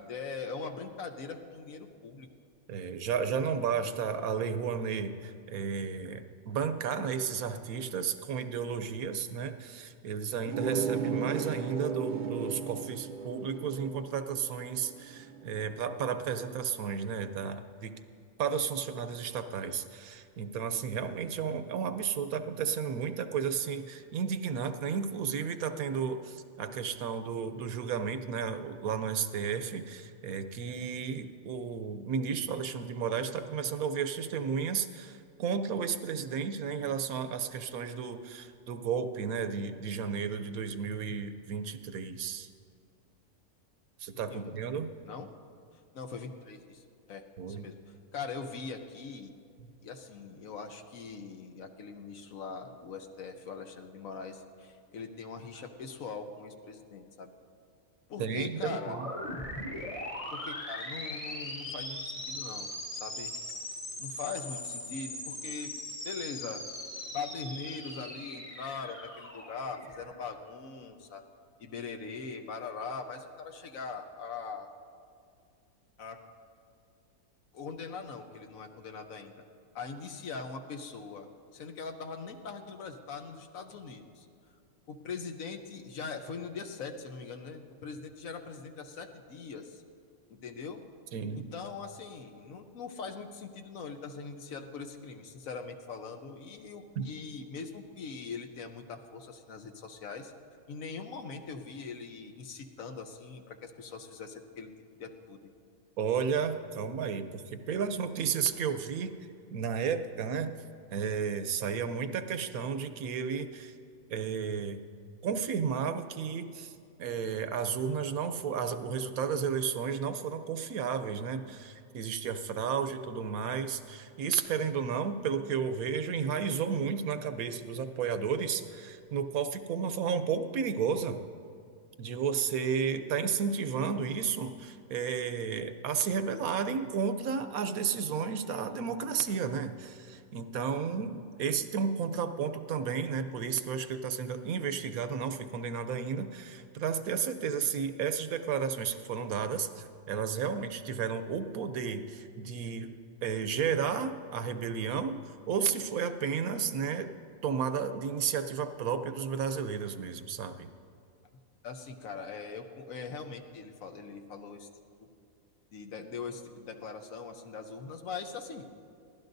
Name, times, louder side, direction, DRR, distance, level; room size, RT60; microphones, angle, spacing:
voice 1, 0.0-2.3 44.3-44.6 45.1-45.3 45.9-49.3 49.8-57.3 58.1-59.0 60.3-62.0 62.3-62.7 62.9-63.3 64.0-65.7 66.0-66.6 67.1-71.2 71.6-74.7 76.0-76.2 77.5-79.3 79.7-81.3 81.5-84.3 84.9-89.8 90.3-90.8 91.3-100.3 100.7-105.4 161.6-164.7 165.7-168.7, left 5 dB, 70° left, 6 dB, 1.2 m, -41 dB
voice 2, 2.7-18.0 18.4-42.5 44.0-44.9 47.4-47.7 49.6-49.7 58.2-59.0 91.1-91.5 97.0-97.1 106.0-109.1 109.5-110.6 110.9-113.7 114.1-114.8 115.2-116.7 117.0-131.2 132.0-152.9 153.2-155.2 155.5-157.1 157.4-160.7, right 6 dB, 75° right, 9 dB, 1.1 m, -33 dB
sound 1, 10.4-15.7, right 6 dB, 55° right, 0.5 m, -35 dB
sound 2, 58.7-70.3, left 1 dB, 25° left, 1.3 m, -40 dB
23.0 x 16.0 x 2.7 m, 2.3 s
omnidirectional pair, 1.5 m